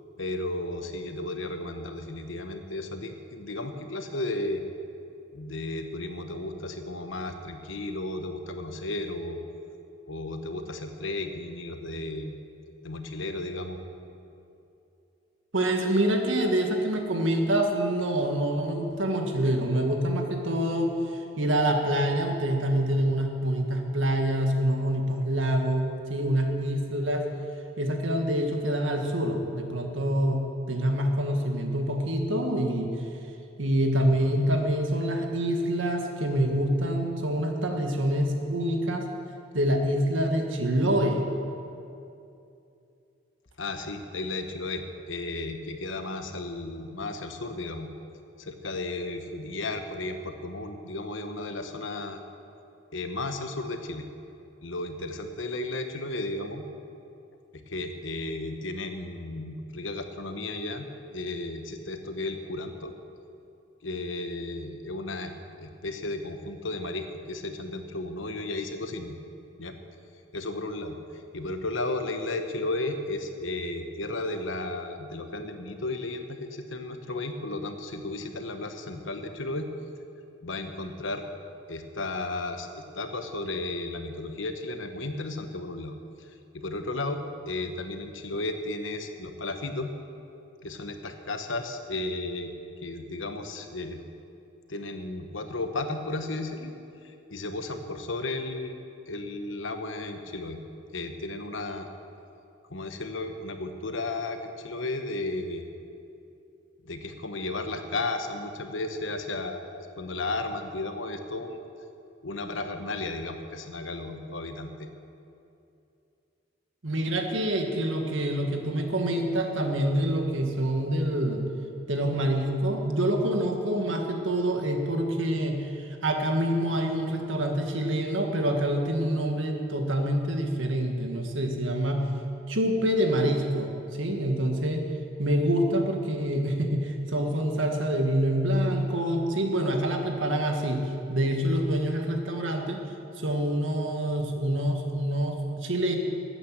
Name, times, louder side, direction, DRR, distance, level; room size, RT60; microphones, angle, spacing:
voice 1, 0.2-4.6 5.3-9.4 10.1-12.3 12.8-13.8 43.6-47.9 48.4-52.2 52.9-54.0 54.6-56.7 57.5-60.9 61.1-62.9 63.8-65.3 65.6-69.2 69.6-69.8 70.3-79.7 80.4-81.2 81.7-82.7 82.9-89.9 90.6-92.5 92.8-94.0 94.7-96.7 97.0-98.8 99.1-100.6 100.9-101.9 102.7-105.6 106.8-111.6 112.2-114.9, left 2 dB, 80° left, 6 dB, 1.1 m, -34 dB
voice 2, 15.5-27.3 27.8-32.9 33.6-39.1 39.5-41.2 116.8-121.5 121.9-132.1 132.5-134.8 135.2-142.8 143.2-146.0, right 1 dB, 85° right, 3 dB, 1.6 m, -26 dB
13.0 x 9.0 x 7.5 m, 2.6 s
head